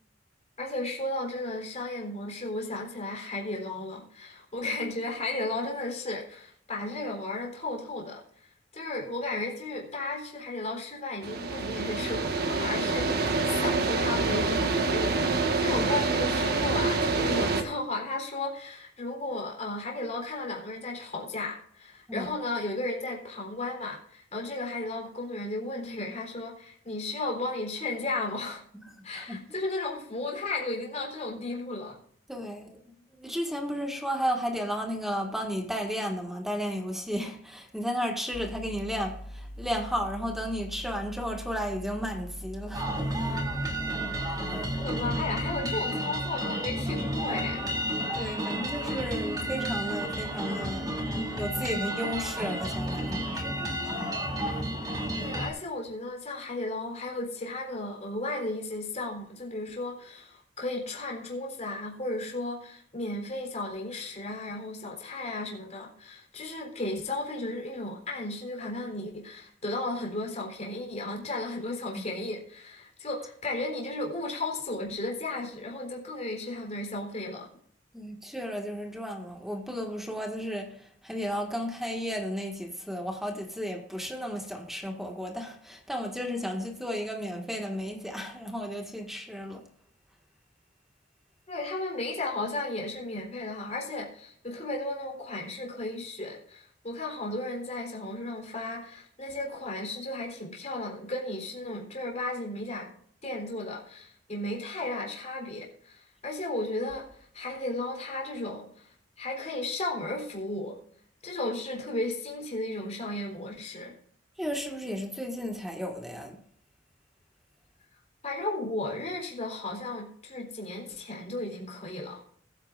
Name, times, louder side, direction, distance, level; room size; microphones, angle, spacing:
voice 1, 0.6-8.5 8.7-28.6 29.0-32.0 44.8-47.6 55.2-77.5 91.5-102.9 103.2-110.8 111.2-114.0 118.2-122.3, left 2 dB, 40° left, 3.9 m, -34 dB
sound 1, 11.2-17.6, right 3 dB, 60° right, 1.6 m, -27 dB
voice 2, 28.9-29.4 32.3-42.9 43.2-43.3 48.1-50.9 51.4-53.5 77.9-89.6 114.4-116.4, equal, ahead, 1.8 m, -33 dB
sound 2, 38.3-45.7, equal, 85° left, 1.9 m, -42 dB
sound 3, 42.7-55.5, right 1 dB, 20° right, 3.1 m, -31 dB
20.5 x 8.9 x 2.6 m
head